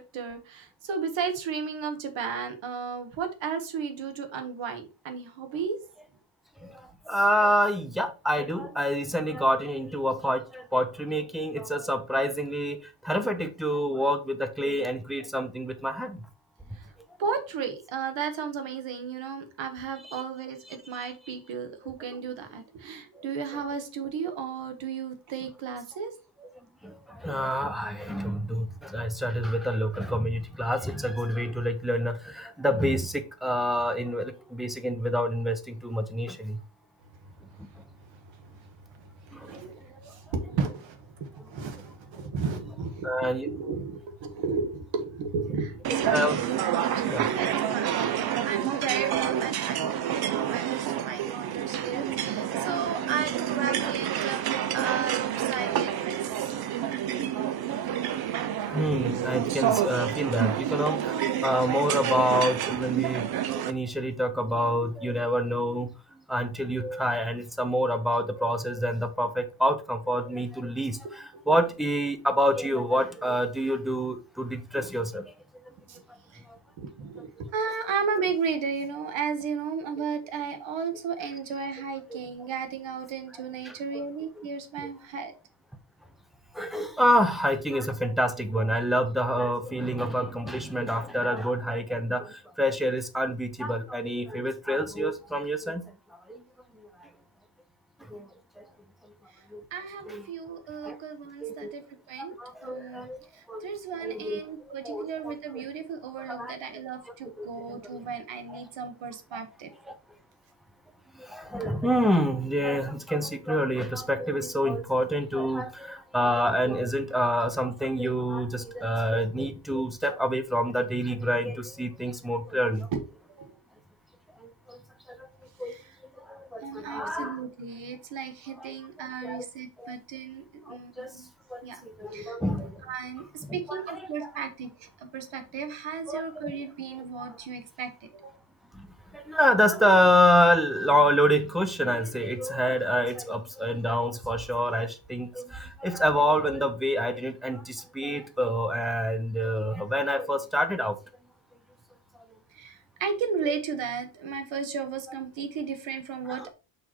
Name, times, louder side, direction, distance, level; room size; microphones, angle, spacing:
voice 1, 0.0-5.8 16.8-16.9 17.2-26.1 38.1-38.7 39.0-56.5 58.7-58.8 71.3-71.4 75.9-76.0 76.3-76.4 76.8-85.3 99.7-102.3 102.6-103.1 103.3-109.7 122.9-123.0 123.3-123.5 125.6-125.9 126.6-131.3 131.6-131.9 132.1-132.4 132.9-138.3 152.5-156.5, right 6 dB, 65° right, 1.6 m, -34 dB
voice 2, 6.6-16.2 20.0-20.2 21.0-21.3 26.4-26.5 26.8-36.6 39.3-39.6 43.0-43.5 46.1-46.4 47.0-47.3 47.9-48.0 50.7-50.8 51.9-52.0 57.3-57.4 57.9-58.0 58.7-75.3 76.5-76.6 77.2-77.3 82.1-82.2 83.6-83.7 84.8-84.9 86.5-96.4 96.7-97.1 98.0-98.3 98.6-98.7 99.5-99.6 100.1-100.2 100.8-101.0 101.4-101.7 102.2-103.2 103.5-103.7 104.0-104.4 104.8-105.3 106.2-106.5 107.1-108.0 108.5-108.6 109.3-109.4 109.9-110.0 111.1-122.9 124.4-124.8 125.1-125.3 125.6-125.7 126.2-127.4 128.6-128.7 129.2-129.5 129.8-130.0 130.7-131.1 131.5-132.8 133.4-133.8 134.2-134.3 136.1-136.4 137.3-137.4 138.7-138.9 139.1-151.0 156.3-156.5, equal, ahead, 0.6 m, -27 dB
sound 1, 45.8-63.7, right 10 dB, 50° right, 0.7 m, -28 dB
5.5 x 4.4 x 4.5 m
cardioid pair, 160°, 49 cm